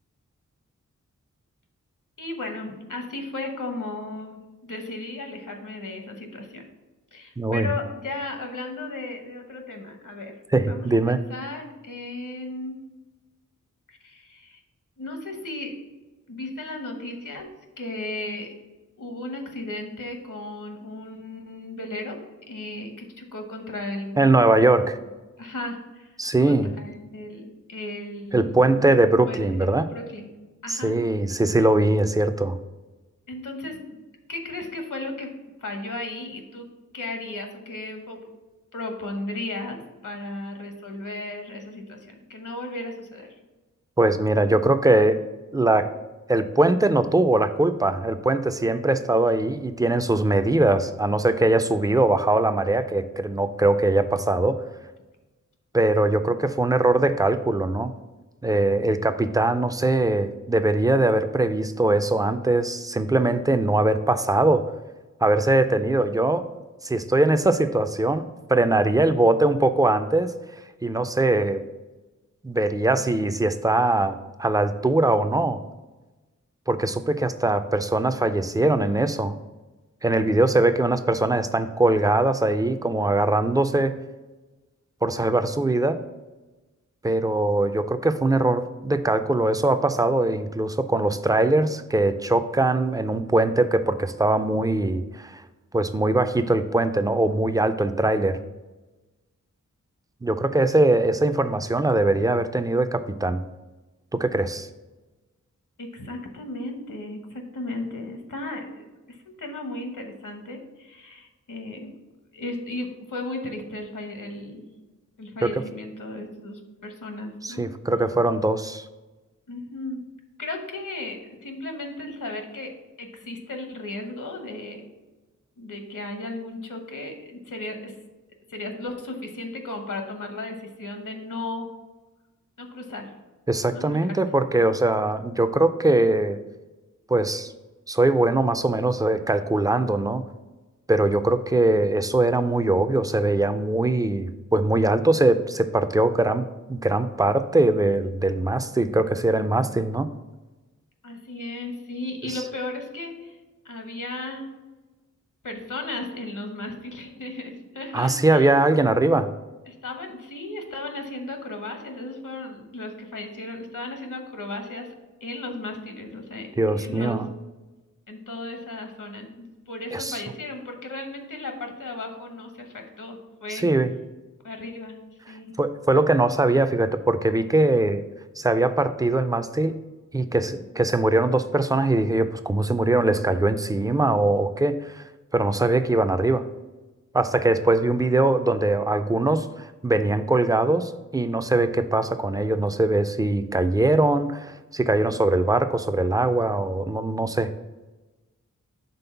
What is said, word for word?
Y bueno, así fue como decidí alejarme de esa situación. No, bueno. Pero ya hablando de, de otro tema, a ver, Sí, vamos a dime. pensar en, no sé si viste en las noticias que hubo un accidente con un velero eh, que chocó contra En el, Nueva York. ajá, contra Sí, el, el el, puente de el Brooklyn, puente en ¿verdad? Brooklyn. Ajá. Sí, sí, sí lo vi, es cierto. Entonces, ¿qué crees que fue lo que falló ahí y tú qué harías o qué po- propondrías para resolver esa situación? Que no volviera a suceder. Pues mira, yo creo que la, el puente no tuvo la culpa. El puente siempre ha estado ahí y tienen sus medidas, a no ser que haya subido o bajado la marea, que cre- no creo que haya pasado. Pero yo creo que fue un error de cálculo, ¿no? Eh, el capitán, no sé, debería de haber previsto eso antes, simplemente no haber pasado, haberse detenido. Yo, si estoy en esa situación, frenaría el bote un poco antes y no sé, vería si, si está a la altura o no, porque supe que hasta personas fallecieron en eso. En el video se ve que unas personas están colgadas ahí, como agarrándose por salvar su vida, pero yo creo que fue un error de cálculo. Eso ha pasado incluso con los trailers que chocan en un puente que porque estaba muy, pues muy bajito el puente, ¿no? O muy alto el tráiler. Yo creo que ese, esa información la debería haber tenido el capitán. ¿Tú qué crees? Exactamente, exactamente. Está, es un tema muy interesante eh, es- y fue muy triste el, falle- el, el Creo que fallecimiento de estas dos personas, sí, ¿no? creo que fueron dos. Ujú. Creo que simplemente el saber que existe el riesgo de, de que haya algún choque sería, es- sería lo suficiente como para tomar la decisión de no, no cruzar, no Exactamente, alejarse. porque, o sea, yo creo que, pues, soy bueno más o menos eh, calculando, ¿no? Pero yo creo que eso era muy obvio, se veía muy, pues, muy alto, se, se partió gran, gran parte del del mástil, creo que sí era el mástil, ¿no? Así es, sí. Y lo Es- peor es que había personas en los mástiles. ah, sí, había alguien arriba. Estaban, sí, estaban haciendo acrobacias. Esos fueron los que fallecieron. Estaban haciendo acrobacias en los mástiles, o sea, Dios en los, mío, en toda esa zona. Entonces, por eso eso. fallecieron, porque realmente la parte de abajo no se afectó. Sí, Fue, fue arriba, sí. Fue, fue lo que no sabía, fíjate, porque vi que se había partido el mástil y que se, que se murieron dos personas y dije yo, pues ¿cómo se murieron? ¿Les cayó encima o, o qué? Pero no sabía que iban arriba. Hasta que después vi un video donde algunos venían colgados y no se ve qué pasa con ellos, no se ve si cayeron, si cayeron sobre el barco, sobre el agua o no, no sé.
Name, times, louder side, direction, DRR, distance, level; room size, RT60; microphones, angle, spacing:
voice 1, 2.2-6.7 7.1-10.3 10.7-12.8 13.9-14.6 15.0-15.8 16.3-17.5 17.8-18.5 19.0-22.2 22.5-24.3 25.4-28.9 29.3-30.3 30.6-31.0 33.3-34.0 34.3-35.3 35.6-36.7 36.9-38.3 38.7-43.4 105.8-112.0 112.3-114.7 115.2-117.7 119.5-120.0 120.4-124.8 125.6-127.9 128.5-131.7 132.6-133.1 133.7-134.1 151.0-153.4 153.6-154.5 155.4-158.5 159.7-164.9 165.2-167.2 168.1-173.7 174.4-175.0 175.3-175.6, left 2 dB, 75° left, 4 dB, 1.1 m, -35 dB
voice 2, 7.4-7.7 10.5-11.2 24.2-25.0 26.2-26.7 28.3-29.9 30.7-32.6 44.0-45.2 45.5-45.9 46.3-54.6 55.7-57.9 58.4-64.7 65.2-66.5 66.8-70.3 70.8-71.6 72.4-75.6 76.7-79.3 80.0-84.0 85.0-86.0 87.0-95.4 95.7-98.4 100.2-103.4 104.1-104.7 115.4-115.5 117.4-118.9 133.5-136.4 137.1-137.5 137.9-140.2 140.9-150.1 152.3-152.4 157.9-159.3 166.6-167.3 169.9-170.2 173.5-173.9 175.6-178.0 178.4-179.8 180.1-185.0 185.3-186.5 187.1-197.5, right 2 dB, 10° right, 10 dB, 0.3 m, -21 dB
5.3 x 3.8 x 5.7 m, 1.1 s
wide cardioid pair, 105°, 31 cm